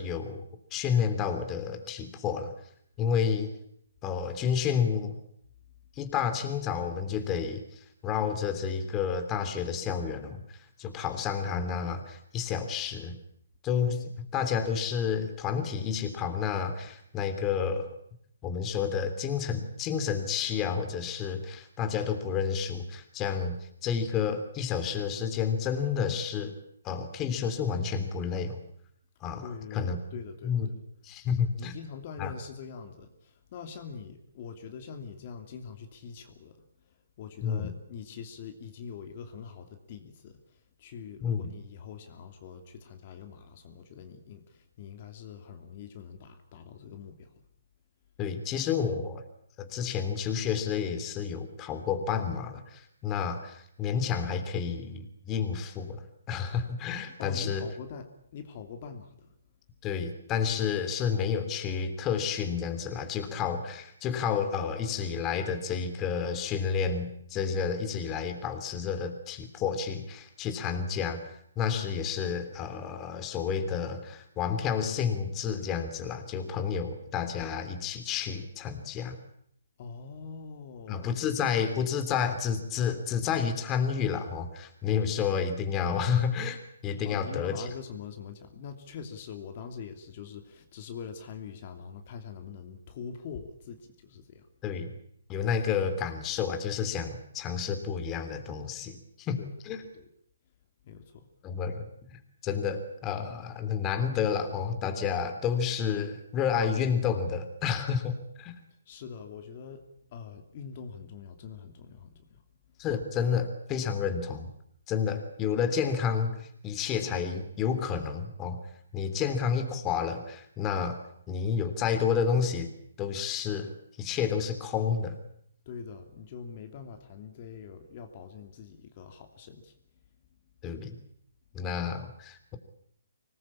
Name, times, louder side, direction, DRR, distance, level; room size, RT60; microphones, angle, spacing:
voice 1, 0.0-2.5 3.0-3.5 4.0-5.2 6.0-10.4 10.8-13.2 13.6-17.9 18.4-26.5 26.8-28.6 29.2-30.0 30.4-30.7 31.0-31.8 32.2-32.3 37.4-37.7 41.2-41.5 48.2-49.2 49.6-57.6 59.8-71.2 71.5-79.2 80.9-87.6 94.6-95.0 95.3-99.4 99.6-99.8 101.4-108.5 112.8-114.5 114.9-118.6 118.9-121.0 121.3-122.7 123.0-125.2 130.6-131.0 131.5-132.6, left 7 dB, 20° left, 7 dB, 3.2 m, -30 dB
voice 2, 29.4-30.8 31.6-47.3 57.2-59.3 79.8-81.0 87.0-94.5 99.4-99.5 99.9-100.1 100.8-101.3 108.9-112.4 125.7-129.7, left 6 dB, 40° left, 6 dB, 2.9 m, -44 dB
25.5 x 20.0 x 8.7 m, 0.70 s
hypercardioid pair, 145°, 0 cm